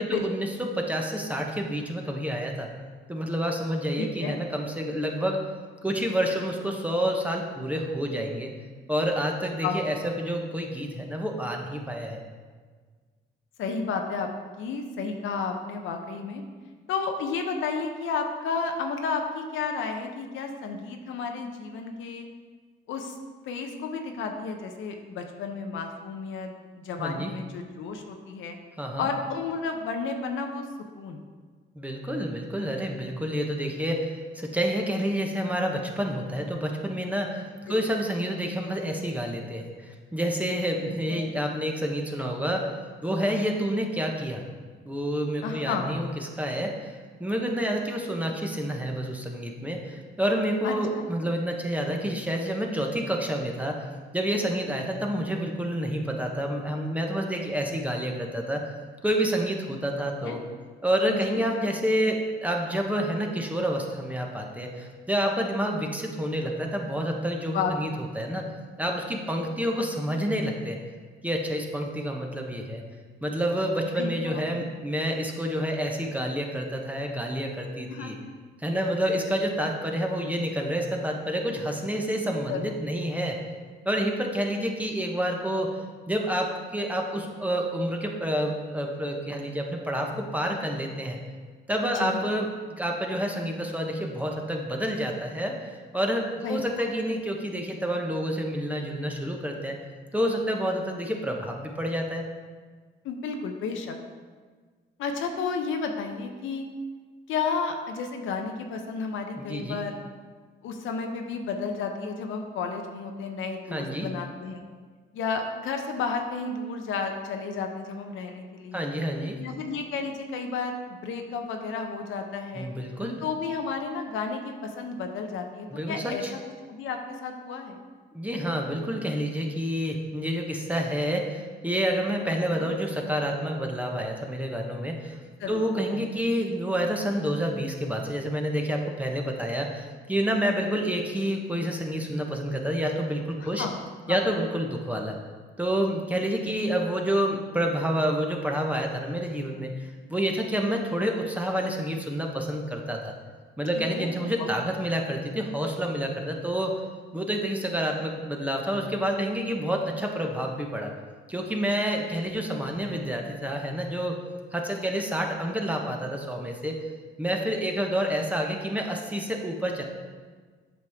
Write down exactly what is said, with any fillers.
तो उन्नीस सौ पचास से साठ के बीच में कभी आया था। तो मतलब आप समझ जाइए ठीक कि है है। ना कम से लगभग कुछ ही वर्षों में उसको सौ साल पूरे हो जाएँगे और आज तक देखिए हाँ। ऐसा कोई जो कोई गीत है ना वो आ नहीं पाया है। सही बात है आपकी, सही कहा आपने वाक़ई में। तो ये बताइए कि आपका अ, मतलब आपकी क्या राय है कि क्या संगीत हमारे जीवन के उस फ़ेज़ को भी दिखाती है, जैसे बचपन में मासूमियत, हाँ जवानी जी। में जो जोश होती है हाँ, और हाँ। उम्र बढ़ने पर ना वो सुकून? बिल्कुल, बिल्कुल। अरे बिल्कुल, ये तो देखिए सच्चाई है। कह लीजिए जैसे हमारा बचपन होता है, तो बचपन में ना कोई सा भी संगीत तो देखिए हम बस ऐसे ही गा लेते हैं। जैसे ठीक ये है। आपने एक संगीत सुना होगा, वो है ये तूने क्या किया? वो मेरे अ, को याद नहीं हाँ। वो किसका है। मेरे को इतना याद है कि वो सोनाक्षी सिन्हा है बस उस संगीत में। और मेरे को अच्छा। मतलब इतना अच्छे से याद है कि शायद जब मैं चौथी कक्षा में था, जब ये संगीत आया था तब मुझे बिल्कुल नहीं पता था। हम मैं तो बस देखिए ऐसे ही गा लिया करता था, कोई भी संगीत होता था तो। है? और कहेंगे आप जैसे आप जब है ना किशोर अवस्था में आप आते हैं, जब आपका दिमाग विकसित होने लगता है तब बहुत हद तक जो भी संगीत वाक़ई। होता है ना, आप उसकी पंक्तियों को समझने लगते हैं कि अच्छा इस पंक्ति का मतलब ये है। मतलब बचपन सही में जो कह है रहे हैं। मैं इसको जो है ऐसे ही गा लिया करता था या गा लिया करती हाँ। थी। है ना? मतलब इसका जो तात्पर्य है वो ये निकल रहा है, इसका तात्पर्य कुछ हँसने से संबंधित ज़रूर। नहीं है। और यहीं पर कह लीजिए कि एक बार को जब आपके आप उस अ, उम्र के प अ, प कह लीजिए अपने पड़ाव को पार कर लेते हैं, तब आप जी। आपका जो है संगीत का स्वाद देखिए बहुत हद तक बदल जाता है। और हो सही सकता है कि कहा। नहीं क्योंकि देखिए तब आप लोगों से मिलना-जुलना शुरू करते हैं, तो हो सकता है बहुत हद तक देखिए प्रभाव भी पड़ जाता है। बिल्कुल, बेशक। अच्छा, तो ये बताइए कि क्या जैसे गाने की पसंद हमारी जी, कई जी। बार उस समय पे भी बदल जाती है जब हम कॉलेज में होते हैं, नए हाँ दोस्त जी। बनाते हैं या घर से बाहर कहीं दूर जा चले जाते हैं जब हम रहने के लिए हाँ जी, हाँ जी। या फिर ये कह लीजिए कई बार ब्रेकअप वग़ैरह हो जाता है, बिल्कुल। तो भी हमारे ना गाने की पसंद बदल जाती है। तो क्या बिल्कुल सच। ऐसा कुछ कभी आपके साथ हुआ है? जी हाँ, बिल्कुल कह लीजिए कि ये जो किस्सा है, ये अगर मैं पहले बताऊँ जो सकारात्मक बदलाव आया था मेरे गानों में, तो वो ज़रूर। कहेंगे कि वो आया था सन दो हज़ार बीस के बाद से। जैसे मैंने देखिए आपको पहले बताया कि ना मैं बिल्कुल एक ही कोई-सा संगीत सुनना पसंद करता था, या तो बिल्कुल खुश हाँ, या तो वाक़ई। बिल्कुल दुःख वाला। तो कह लीजिए कि अब वो जो प्रभाव वो जो पड़ाव आया था ना मेरे जीवन में, वो ये था कि अब मैं थोड़े उत्साह वाले संगीत सुनना पसंद करता था। मतलब कह ठीक लीजिए है, जिनसे मुझे बहुत ताकत मिला बढ़िया। करती थी, हौसला मिला करता तो वो तो एक देखिए सकारात्मक बदलाव था और उसके बाद कहेंगे कि बहुत अच्छा प्रभाव भी पड़ा। क्योंकि मैं कह लीजिए जो सामान्य विद्यार्थी था, है ना? जो हद से कह लीजिए साठ अंक ला पाता था सौ में से, मैं फिर एक दौर ऐसा आ गया कि मैं अस्सी से ऊपर च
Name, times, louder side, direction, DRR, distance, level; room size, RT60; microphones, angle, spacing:
voice 1, 0.0-2.7 3.1-5.4 5.8-8.5 8.9-12.2 27.0-27.3 28.8-29.1 31.7-42.7 43.0-44.4 44.8-53.9 54.1-58.6 59.0-60.4 60.8-68.4 68.8-70.8 71.2-72.8 73.2-78.2 78.6-83.4 83.8-85.7 86.1-91.2 91.7-92.5 92.8-99.8 100.1-102.3 109.4-109.8 113.7-114.1 118.7-119.4 122.5-123.2 125.7-126.3 128.1-135.2 135.5-143.7 144.1-145.1 145.6-153.1 153.6-156.7 157.1-160.9 161.3-164.2 164.5-166.8 167.2-169.8, equal, 5° right, 1 dB, 1.1 m, -28 dB
voice 2, 4.0-4.4 9.6-10.0 13.6-14.3 14.6-16.4 16.9-22.3 22.9-23.2 23.5-26.5 26.8-28.6 29.0-30.7 30.9-31.2 37.7-37.8 41.1-41.3 45.4-45.9 50.6-51.1 60.2-60.4 61.0-61.4 67.5-67.7 74.0-74.6 77.9-78.1 82.5-82.6 91.9-92.3 96.4-96.6 103.0-104.0 105.0-106.7 107.3-110.0 110.6-114.7 115.1-118.8 119.4-122.7 123.2-126.2 126.7-127.8 132.6-132.7 135.4-135.6 135.9-136.1 143.4-143.7 144.0-144.2 153.7-154.1 154.4-154.5 162.5-162.6, left 5 dB, 80° left, 4 dB, 0.8 m, -32 dB
8.2 x 6.3 x 3.6 m, 1.5 s
cardioid pair, 90°, 20 cm